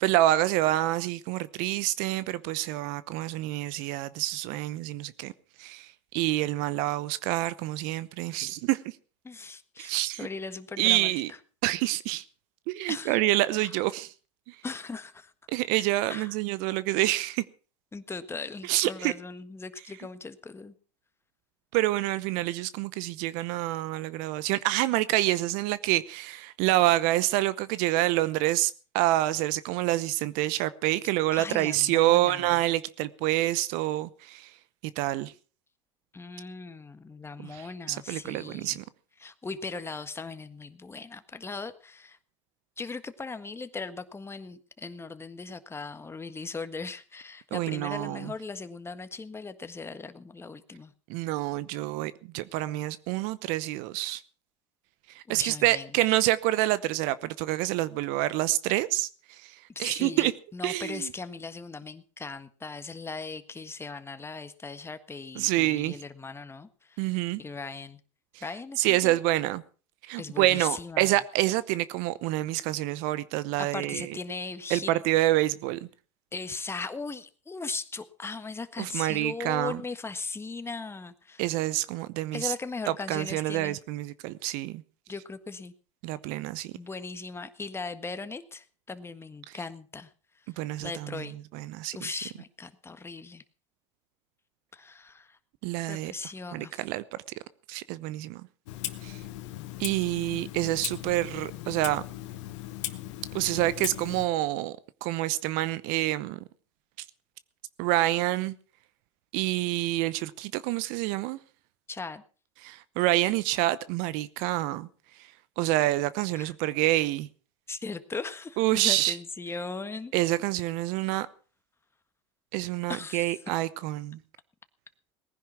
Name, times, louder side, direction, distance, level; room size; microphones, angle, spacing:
voice 1, 0.0-5.3 5.6-8.8 9.8-10.3 10.8-11.3 11.6-12.2 12.7-14.1 14.5-14.6 15.5-17.4 18.6-19.1 21.7-34.5 35.0-35.3 37.4-38.8 47.5-48.3 51.1-54.2 55.1-59.1 59.4-60.3 60.6-61.1 65.4-66.0 67.0-67.4 68.8-69.6 70.0-74.1 74.7-75.9 78.8-79.8 81.4-82.5 83.1-84.8 86.0-86.7 90.6-91.3 91.5-92.0 95.6-96.1 96.5-97.0 97.7-98.4 99.0-99.2 99.8-102.0 103.3-106.4 107.8-108.5 109.3-111.4 112.6-114.9 115.6-117.3 118.6-119.2 120.1-121.3 122.5-124.2, right 16 dB, 65° right, 0.8 m, -27 dB
voice 2, 9.2-11.4 12.9-13.2 13.6-13.7 14.6-15.3 16.1-16.3 17.9-20.7 31.3-32.6 36.1-38.8 39.2-42.2 42.8-50.9 55.3-55.9 59.7-68.0 68.4-69.2 70.2-71.1 73.6-74.9 76.3-81.5 82.3-83.8 85.1-85.7 86.8-90.1 90.8-91.4 91.9-93.4 94.7-95.4 95.9-96.8 111.9-112.2 116.4-116.5 117.7-120.1 122.9-123.4, left 4 dB, 15° left, 1.6 m, -38 dB
Clock, 98.7-104.3, left 15 dB, 75° left, 1.6 m, -38 dB
19.0 x 10.5 x 5.9 m
hypercardioid pair, 90°, 15 cm